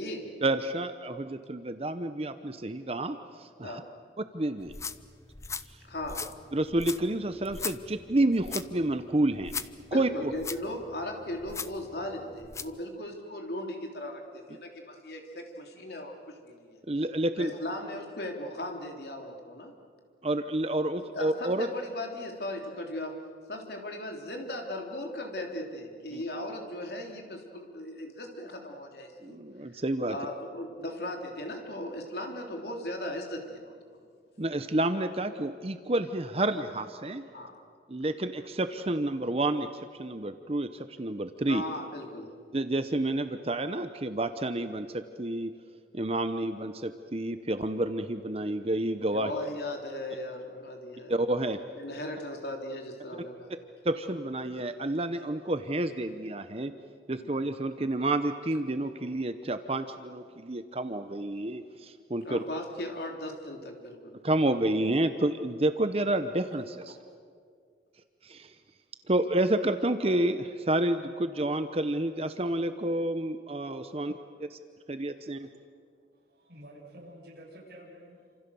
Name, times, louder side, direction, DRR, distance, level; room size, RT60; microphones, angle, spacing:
voice 1, 0.4-3.8 4.3-4.7 6.5-9.5 9.9-10.3 16.9-17.5 20.2-21.7 26.1-26.2 29.2-30.2 34.4-37.2 37.9-39.7 40.0-41.6 42.5-45.5 45.9-49.3 51.1-51.6 53.8-56.7 57.1-62.4 64.2-67.0 68.2-68.5 69.1-74.1 75.0-75.4, right 1 dB, 35° right, 9 dB, 0.8 m, -29 dB
sound 1, 4.6-12.8, left 5 dB, 15° left, 0.6 m, -40 dB
voice 2, 5.8-6.4 9.9-16.8 17.4-19.7 21.1-23.2 23.5-29.4 30.1-34.1 37.3-37.6 41.5-42.3 49.1-51.1 51.8-53.6 57.2-57.4 62.3-64.2, left 1 dB, 60° left, 2 dB, 3.4 m, -38 dB
voice 3, 76.1-78.4, right 1 dB, 60° right, -5 dB, 7.3 m, -50 dB
29.0 x 26.5 x 7.0 m, 2.2 s
head